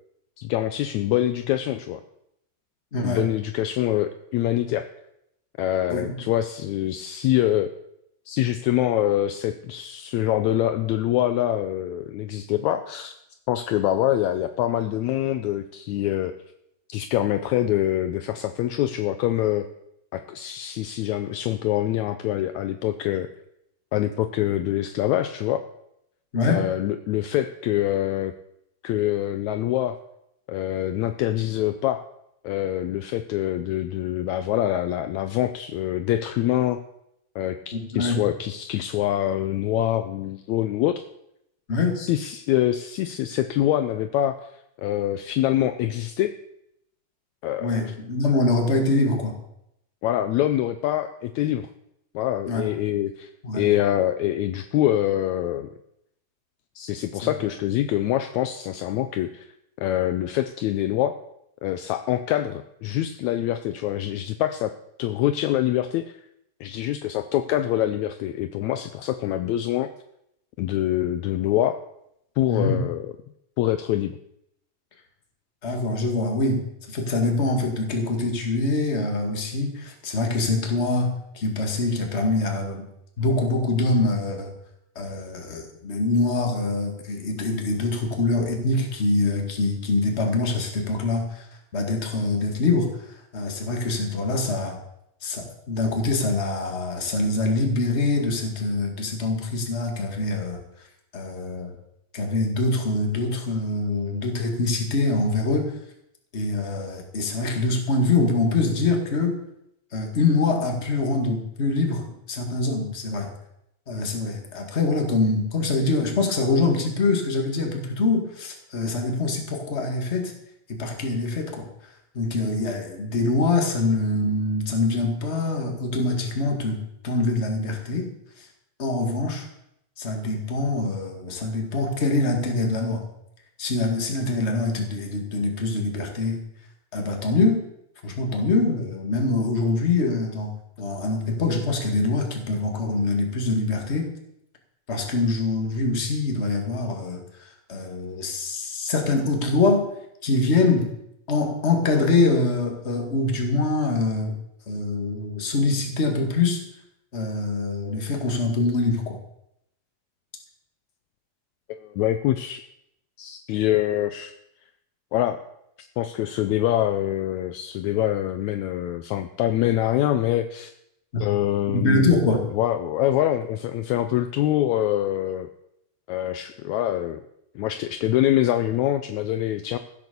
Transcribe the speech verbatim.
qui garantissent une bonne éducation, tu vois? Une bonne Ouais, éducation, heu, humanitaire. Heu, tu ouais, vois, si si, heu, si justement, heu, cette ce genre de la de loi-là, heu, n'existait pas, je pense que, bah, voilà, il y a il y a pas mal de monde, heu, qui, heu, qui se permettrait de de faire certaines choses, tu vois? Comme, heu, à q si si jam si on peut revenir un peu à l'é à l'époque, heu, à l'époque, heu, de l'esclavage, tu vois? ouais, Heu, le le fait que, heu, que la loi, heu, n'interdise pas, heu, le fait, heu, de de bah, voilà, la la la vente, heu, d'êtres humains, heu, qui qu'ils soient ouais, qu'ils qu'ils soient, heu, noirs ou jaunes ou autres. ouais, Si si, heu, si c cette loi n'avait pas, heu, finalement existé, ouais. heu, Non, mais on n'aurait pas été libre, quoi. voilà, l'homme n'aurait pas été libre. Voilà Ouais, et et et ouais, heu et et du coup, heu C'est c'est pour c'est ça que je te dis que moi, je pense sincèrement que, heu, le fait qu'il y ait des lois, heu, ça encadre juste la liberté, tu vois? Je je dis pas que ça te retire la liberté, je dis juste que ça t'encadre la liberté et pour moi, c'est pour ça qu'on a besoin de de lois pour, mmh. heu, pour être libre. D'accord, je vois, oui. En fait, ça dépend, en fait, de quel côté tu es, heu, aussi. C'est vrai que cette loi qui est passée, qui a permis à beaucoup, beaucoup d'hommes, heu heu, même noirs, heu, et et et d'autres couleurs ethniques qui, heu, qui qui n'étaient pas blanches à cette époque-là, bah, d'être, heu, d'être libres. Heu, c'est vrai que cette loi-là, ça ça d'un côté, ça l'a ça les a libérés de cette, heu, de cette emprise-là qu'avaient, heu heu, qu'avaient d'autres, d'autres, heu, d'autres ethnicités envers eux. Et, euh, et c'est vrai que de ce point de vue, on peut, on peut se dire que euh, une loi a pu rendre plus libres certains hommes, c'est vrai. Euh, c'est vrai. Après, voilà, comme, comme je t'avais dit, je pense que ça rejoint un petit peu ce que j'avais dit un peu plus tôt. Euh, ça dépend aussi pourquoi elle est faite et par qui elle est faite, quoi. Donc, euh, il y a des lois, ça ne, ça ne vient pas automatiquement te, t'enlever de la liberté. En revanche, ça dépend, euh, ça dépend quel est l'intérêt de la loi. Si la- si l'intérêt de la loi est de, de donner plus de liberté, ah bah, tant mieux. Franchement, tant mieux. Euh, même aujourd'hui, euh, dans, dans- à notre époque, je pense qu'il y a des lois qui peuvent encore nous donner plus de liberté. Parce qu'aujourd'hui aussi, il doit y avoir euh, euh, certaines autres lois qui viennent en- encadrer euh, euh, ou du moins euh, euh, solliciter un peu plus euh, le fait qu'on soit un peu moins libre, quoi. Bah, écoute, si, heu, voilà, je pense que ce débat, heu, ce débat, heu, mène, heu, enfin pas mène à rien, mais On fait le tour, Hem, quoi. voi ouais, voilà, on on fait on fait un peu le tour, heu heu, je voilà, heu, moi je t'ai je t'ai donné mes arguments, tu m'as donné les tiens.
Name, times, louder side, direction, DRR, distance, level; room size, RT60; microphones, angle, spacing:
voice 1, 0.4-2.0 3.0-4.9 5.6-7.7 8.3-13.1 13.5-16.3 16.9-19.7 20.1-23.3 23.9-25.6 26.5-28.3 28.8-30.0 30.5-32.0 32.4-36.8 37.3-41.0 42.0-44.5 44.8-46.3 47.4-47.8 50.0-51.7 52.1-55.7 56.7-59.5 59.8-61.2 61.6-64.7 65.0-66.0 66.6-69.9 70.6-71.8 72.4-73.1 73.6-74.1 161.7-162.6 163.2-164.3 165.1-165.4 165.8-170.7 171.2-172.2 172.5-175.5 176.1-177.2 177.5-179.8, left 13 dB, 85° left, 10 dB, 1.6 m, -25 dB
voice 2, 2.9-3.2 5.9-6.1 26.3-26.6 37.7-38.2 41.7-42.0 47.6-49.3 52.5-52.6 53.4-53.7 57.2-57.3 72.5-72.8 75.6-82.9 83.2-84.5 84.9-91.5 91.7-94.8 95.2-100.6 101.1-101.7 102.1-105.7 106.3-109.4 109.9-113.3 113.9-120.3 120.7-121.7 122.1-128.1 128.4-128.5 128.8-129.5 130.0-133.0 133.6-136.4 136.9-137.6 138.0-140.5 140.8-144.1 144.9-149.9 150.2-150.9 151.3-154.4 154.7-156.6 157.1-159.2 171.1-171.3 171.7-172.5, left 3 dB, 25° left, 3 dB, 1.7 m, -24 dB
15.0 x 8.4 x 6.9 m, 0.79 s
omnidirectional pair, 3.9 m